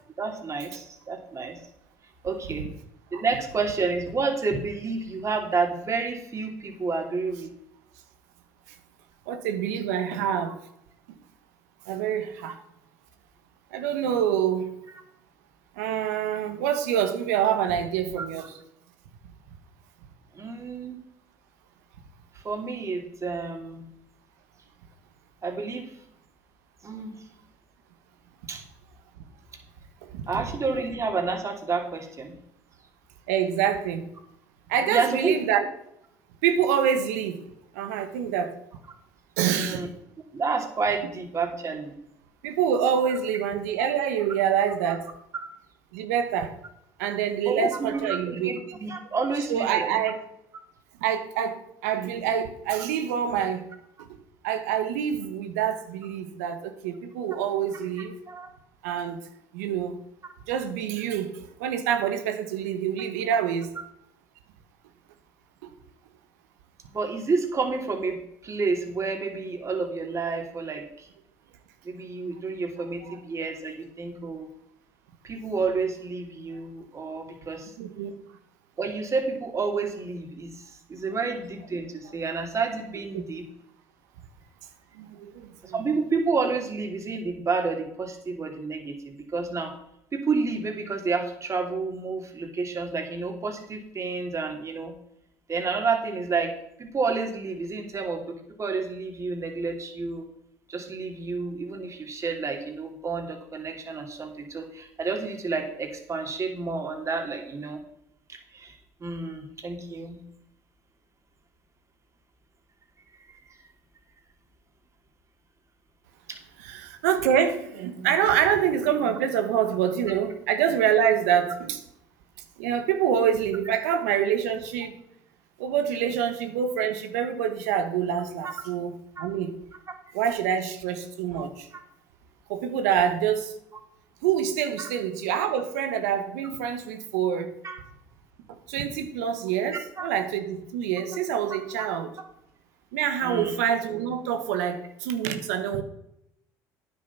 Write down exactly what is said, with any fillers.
That's nice. That's nice. Okay. The next question is, what's a belief you have that very few people agree with? What a belief I have. A very ha. I don't know. Um, what's yours? Maybe I'll have an idea from yours. Mm, for me, it's um, I believe. Mm, I actually don't really have an answer to that question. Exactly. I just Yes, believe people. that people always leave. Uh-huh, I think that Mm, that's quite deep, actually. people will always leave, and the earlier you realize that, the better, and then the But less people mature you usually will. leave, always So leave. I Oh. I I I I, be, I, I leave all my I, I live with that belief that okay, people will always leave, and you know, just be you. When it's time for this person to leave, you leave either ways. But is this coming from a place where maybe all of your life, or like maybe you during your formative years, and you think, oh, people will always leave you, or because when you say people always leave, is is a very deep thing to say, and aside it being deep, some people people always leave. Is it the bad or the positive or the negative? Because now people leave maybe because they have to travel, move locations, like you know, positive things, and you know. Then another thing is like people always leave. Is it in terms of okay, people always leave you, neglect you, just leave you, even if you've shared like you know bond or connection or something. So I just need to like expatiate more on that, like you know. Mm, thank you. Okay. I don't I don't think it's coming from a place of hurt, but you know, I just realized that you know, people will always leave. If I count my relationship, both relationship, both friendship, everybody shall go last last. So I mean, why should I stress too much? For people that are just who will stay will stay with you. I have a friend that I've been friends with for twenty plus years, not like twenty-two years, since I was a child. Me and her will Mm, fight, we will not talk for like two weeks and then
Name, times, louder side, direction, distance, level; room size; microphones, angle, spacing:
voice 1, 0.2-1.6 2.2-2.7 3.1-7.5 18.2-18.5 20.3-21.0 22.4-23.9 25.4-25.9 26.8-27.1 28.5-28.6 30.3-32.4 34.9-35.3 39.4-39.9 40.3-42.0 43.8-43.9 44.8-44.9 45.3-45.5 47.4-50.0 58.3-58.5 66.9-71.1 71.8-74.5 75.2-77.7 78.8-83.5 85.6-89.7 90.1-95.0 95.5-100.3 100.7-107.8 108.3-110.2 113.3-113.6 116.3-116.4 129.2-129.3 137.6-137.8 140.0-140.1 141.8-141.9 143.2-143.5, right 4 dB, 35° right, 2.9 m, -30 dB
voice 2, 9.3-10.6 11.8-12.6 13.7-14.7 15.8-18.6 30.0-30.4 33.3-34.1 34.7-35.6 36.4-37.4 37.7-38.5 39.4-39.8 42.4-45.1 45.9-46.6 47.0-48.6 49.5-50.3 51.0-53.7 54.0-54.1 54.4-58.1 58.8-59.2 59.5-60.0 60.5-63.7 65.6-65.7 72.2-72.3 73.0-73.2 77.8-78.2 83.1-83.2 84.9-85.8 116.6-121.8 122.6-125.0 125.6-128.9 129.2-129.5 130.1-131.7 132.5-133.5 134.2-137.5 138.7-142.1 142.9-145.8, right 9 dB, 90° right, 1.4 m, -26 dB
9.6 x 7.6 x 5.9 m
supercardioid pair, 75°, 8 cm